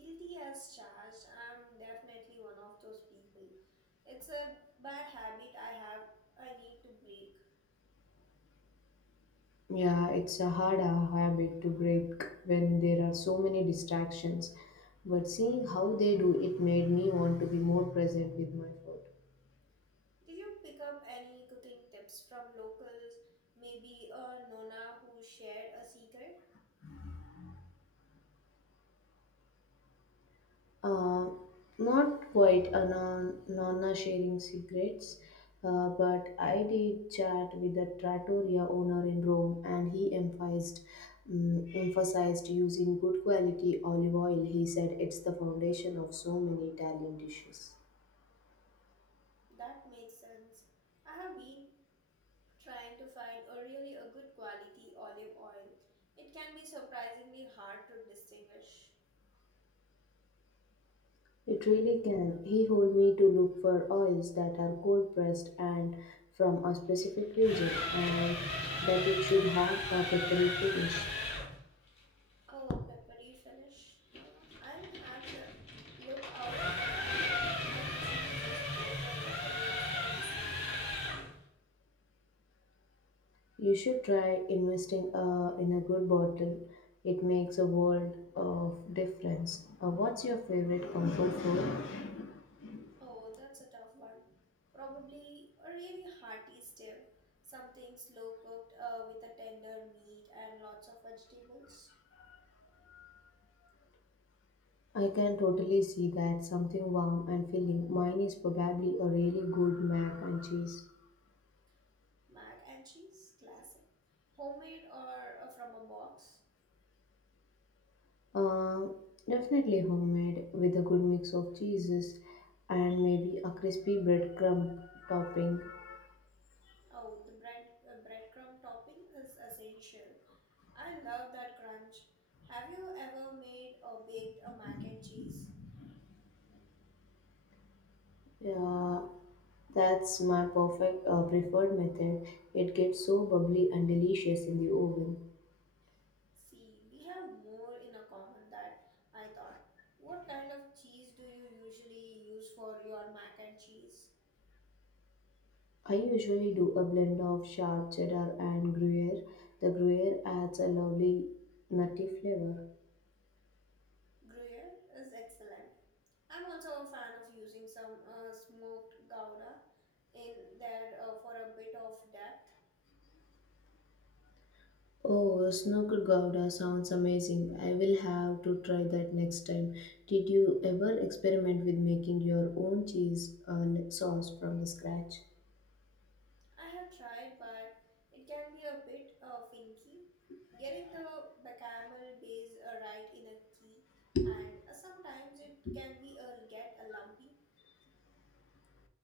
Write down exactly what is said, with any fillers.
Guilty as charged. I'm definitely one of those people. It's a bad habit I have. I need to break. Yeah, it's a hard uh, habit to break when there are so many distractions. But seeing how they do it made me want to be more present with my food. Did you pick up any cooking tips from locals? Maybe a Nona who shared a secret? Uh, Not quite a non nonna sharing secrets, uh, but I did chat with the trattoria owner in Rome, and he emphasized mm, emphasized using good quality olive oil. He said it's the foundation of so many Italian dishes. That makes sense. I have been trying to find a really a good quality olive oil. It can be surprisingly hard to distinguish. It really can. He told me to look for oils that are cold pressed and from a specific region, and that it should have a peppery finish. Oh, peppery finish. I'll have to look out for that. I usually just go for whatever is fancy. You should try investing uh, in a good bottle. It makes a world of difference. Uh, what's your favorite comfort food? Oh, that's a tough one. Probably a really hearty stew. Something slow cooked uh, with a tender meat and lots of vegetables. I can totally see that something warm and filling. Mine is probably a really good mac and cheese. Mac and cheese, classic. Homemade or uh, from a box? Uh, Definitely homemade with a good mix of cheeses and maybe a crispy breadcrumb topping. Oh, the bread uh, breadcrumb topping is essential. I love that crunch. Have you ever made or baked a mac and cheese? Yeah, that's my perfect uh, preferred method. It gets so bubbly and delicious in the oven. See, we have more in a common that I thought. What kind of cheese do you usually use for your mac and cheese? I usually do a blend of sharp cheddar and Gruyere. The Gruyere adds a lovely nutty flavor. Gruyere is excellent. I'm also a fan of using some uh, smoked Gouda in there uh, for a bit of depth. Oh, smoked Gouda sounds amazing. I will have to try that next time. Did you ever experiment with making your own cheese uh, sauce from the scratch? I have tried, but it can be a bit uh, finicky. Getting the bechamel base uh, right in a key, and uh, sometimes it can be a get a lumpy.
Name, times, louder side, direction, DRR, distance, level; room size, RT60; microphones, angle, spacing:
voice 1, 0.0-3.5 4.0-7.3 20.2-23.2 23.6-26.4 49.5-50.6 51.0-51.7 52.6-55.8 56.2-58.9 72.5-75.6 76.0-77.2 77.7-80.7 93.0-94.2 94.7-97.1 97.5-101.9 112.3-113.9 114.3-116.4 126.8-130.4 130.7-132.0 132.4-135.5 146.5-149.6 150.0-154.1 164.2-165.7 166.3-169.6 170.1-172.4 186.6-187.8 188.1-190.0 190.5-193.8 194.2-197.3, right 1 dB, 20° right, -1 dB, 0.7 m, -48 dB
voice 2, 9.7-19.0 26.8-27.5 30.8-31.4 31.8-47.7 61.5-68.4 68.8-71.1 83.6-86.6 87.0-92.9 102.3-102.4 102.9-103.1 104.9-110.8 118.3-118.9 119.3-122.4 122.7-126.0 134.7-134.9 135.1-135.9 138.4-139.1 139.7-145.2 155.9-159.2 159.6-161.3 161.7-162.6 175.0-185.2 194.1-194.3, left 3 dB, 80° left, 6 dB, 0.4 m, -31 dB
sound 1, 67.2-71.5 74.1-81.3, left 2 dB, 35° left, 0.8 m, -37 dB
2.8 x 2.2 x 3.9 m, 0.78 s
head